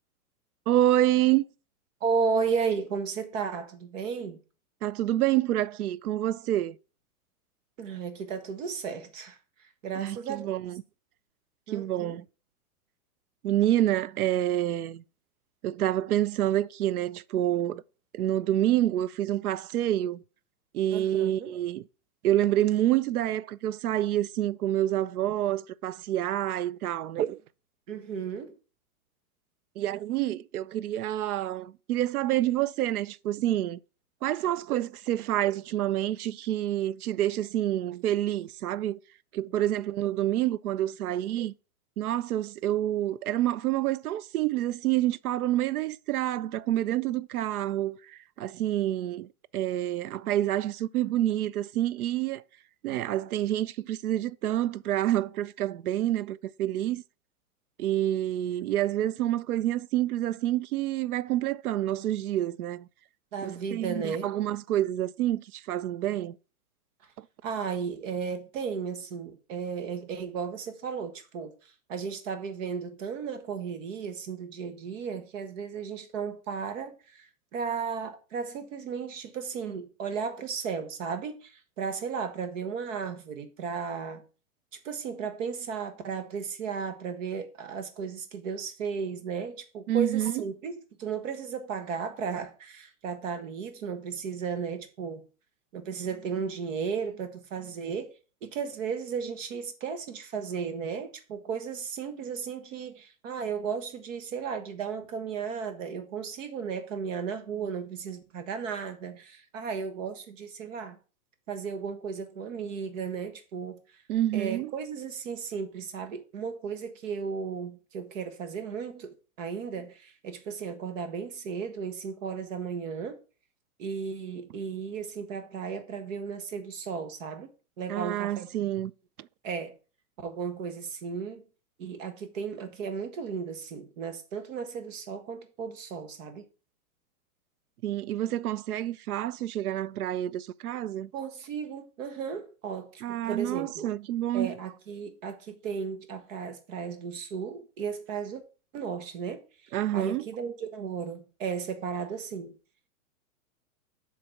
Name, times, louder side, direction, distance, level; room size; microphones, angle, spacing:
voice 1, 0.7-1.4 4.8-6.8 9.9-10.8 11.7-12.2 13.4-15.0 15.6-17.8 18.1-20.2 20.7-21.8 22.2-27.4 29.8-33.8 34.2-39.0 39.3-41.5 42.0-49.3 49.5-52.4 52.8-57.0 57.8-62.9 63.4-66.4 89.9-90.4 114.1-114.7 127.9-128.9 137.8-141.1 143.0-144.5 149.7-150.3, right 13 dB, 85° right, 0.5 m, -28 dB
voice 2, 2.0-4.4 7.8-9.4 9.8-10.5 11.7-12.2 20.9-21.5 27.9-28.6 63.3-64.3 67.4-71.5 71.9-84.2 84.8-90.7 91.0-95.2 95.7-98.1 98.4-111.0 111.5-113.8 114.3-123.2 123.8-127.5 127.8-128.5 129.4-129.7 130.2-131.4 131.8-136.5 141.1-143.9 144.3-148.4 148.7-152.6, right 6 dB, 60° right, 1.6 m, -34 dB
7.8 x 3.4 x 5.7 m
hypercardioid pair, 135°, 44 cm